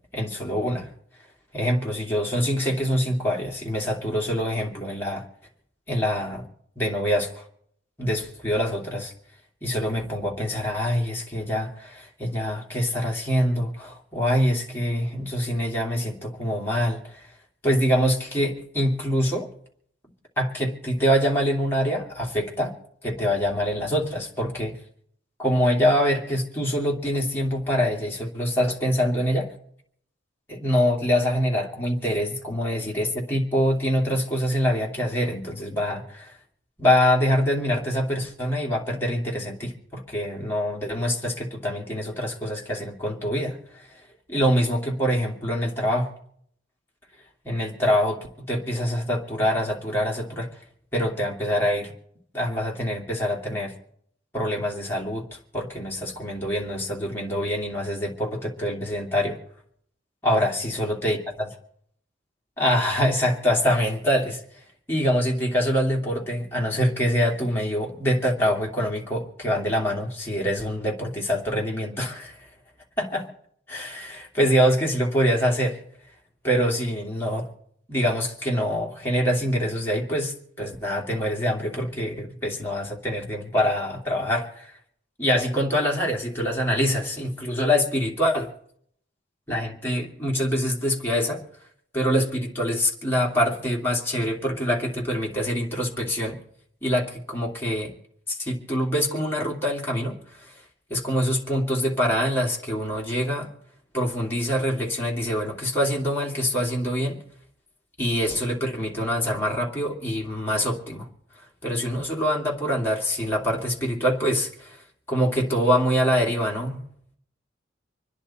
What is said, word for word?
en solo una. Ejemplo, si yo son cinco, sé que son cinco áreas y me saturo solo, ejemplo, en la, en la de noviazgo, descuido las otras y solo me pongo a pensar, ay, es que ella, ella, ¿qué estará haciendo? O ay, es que yo sin ella me siento como mal. Pues digamos que incluso a que a ti te vaya mal en un área afecta que te vaya mal en las otras, porque como ella va a ver que tú solo tienes tiempo para ella y solo estás pensando en ella, eh, no le vas a generar como interés, como decir, este tipo tiene otras cosas en la vida que hacer, entonces va, va a dejar de admirarte a esa persona y va a perder interés en ti, porque no demuestras que tú también tienes otras cosas que hacer con tu vida. Y lo mismo que, por ejemplo, en el trabajo. En el trabajo tú te empiezas a saturar, a saturar, a saturar, pero te va a empezar a ir, ah, vas a tener, empezar a tener problemas de salud porque no estás comiendo bien, no estás durmiendo bien y no haces deporte, te vuelves sedentario. Ahora, si solo te dedicas a... Ah, exacto, hasta mentales. Y digamos, si te dedicas solo al deporte, a no ser que sea tu medio de trabajo económico que van de la mano, si eres un deportista de alto rendimiento, pues digamos que sí lo podrías hacer. Pero si no, digamos que no generas ingresos de ahí, pues, pues nada, te mueres de hambre porque pues no vas a tener tiempo para trabajar. Y así con todas las áreas, si tú las analizas, incluso la espiritual. La gente muchas veces descuida esa, pero la espiritual es la parte más chévere porque es la que te permite hacer introspección y la que como que, si tú lo ves como una ruta del camino, es como esos puntos de parada en las que uno llega, profundiza, reflexiona y dice, bueno, ¿qué estoy haciendo mal? ¿Qué estoy haciendo bien? Y eso le permite a uno avanzar más rápido y más óptimo. Pero si uno solo anda por andar sin la parte espiritual, pues como que todo va muy a la deriva, ¿no?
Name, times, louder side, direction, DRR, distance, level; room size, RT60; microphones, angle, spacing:
voice 1, 0.1-0.9 1.5-5.2 5.9-6.4 6.8-7.4 8.0-9.1 9.6-17.2 17.6-19.5 20.4-22.7 23.0-24.8 25.4-29.5 30.5-36.3 36.8-43.9 44.3-46.1 47.4-50.5 50.9-51.9 52.3-53.7 54.3-55.3 55.5-59.4 60.2-61.5 62.6-64.4 64.9-72.4 73.0-73.3 73.7-75.8 76.4-77.5 77.9-84.7 85.2-88.5 89.5-91.4 91.9-96.4 96.8-98.0 98.3-100.5 100.9-103.5 103.9-107.2 108.0-111.1 111.6-114.8 115.1-116.8, equal, 10° left, -2 dB, 2.7 m, -25 dB
26.5 x 10.5 x 4.3 m, 0.67 s
head